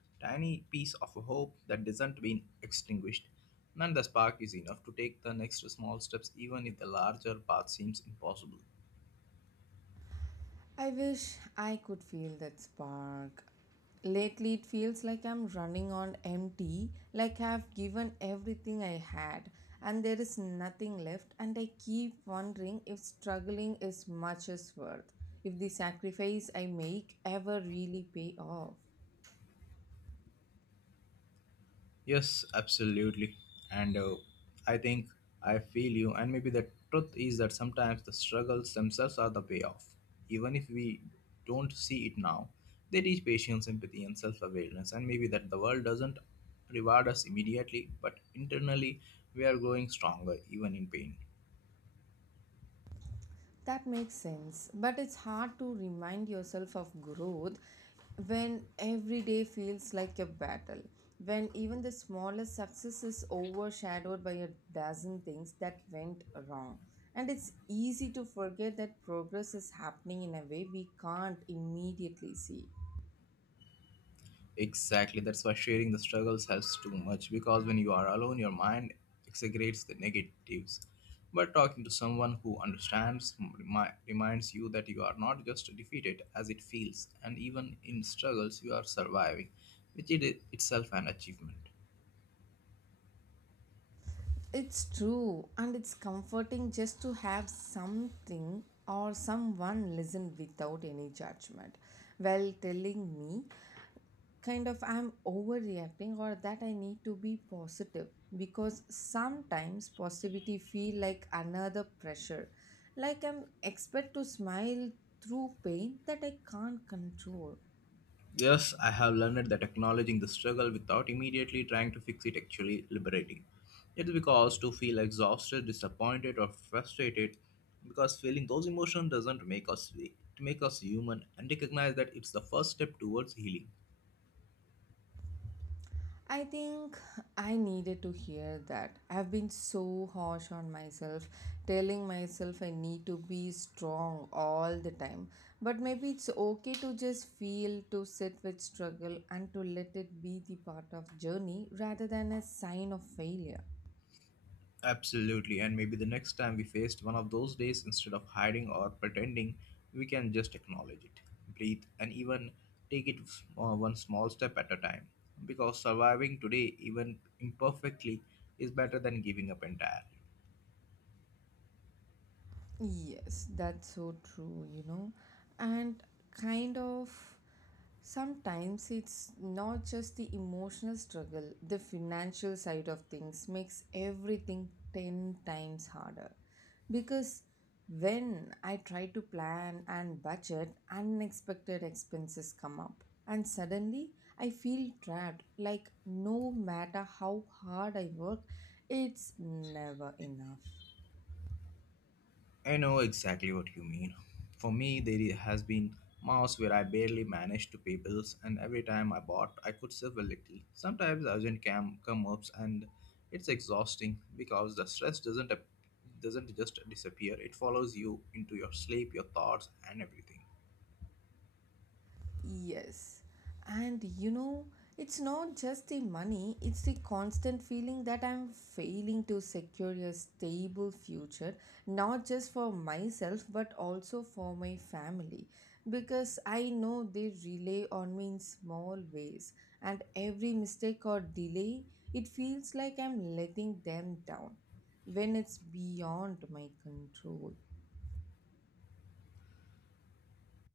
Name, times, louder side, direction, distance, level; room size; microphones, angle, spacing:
voice 1, 0.2-2.4 2.7-3.2 3.8-8.6 32.1-34.2 34.7-35.0 35.4-36.7 36.9-39.7 40.3-41.1 41.5-42.5 42.9-46.1 46.7-48.9 49.3-51.2 74.6-78.9 79.3-80.8 81.3-89.5 90.0-91.5 118.3-123.4 124.0-127.3 127.8-130.1 130.4-133.7 154.8-159.5 159.9-161.0 161.6-162.5 162.9-165.0 165.4-167.2 167.4-168.2 168.6-170.0 199.6-199.7 202.6-204.1 204.6-205.9 206.2-212.9 213.3-215.6 216.2-220.1, left 6 dB, 50° left, 0.4 m, -35 dB
voice 2, 10.1-10.5 10.8-13.3 14.0-25.0 25.4-28.8 29.2-29.3 52.9-53.2 53.7-60.9 61.2-66.8 67.1-73.0 94.0-103.9 104.4-114.9 115.2-117.6 135.2-153.6 172.8-176.0 176.3-177.4 178.0-186.3 186.6-187.4 187.9-192.9 193.3-200.6 222.2-241.8 242.1-244.5 245.1-247.5 248.1-248.2, right 1 dB, 15° right, 0.6 m, -40 dB
7.2 x 4.8 x 2.7 m
head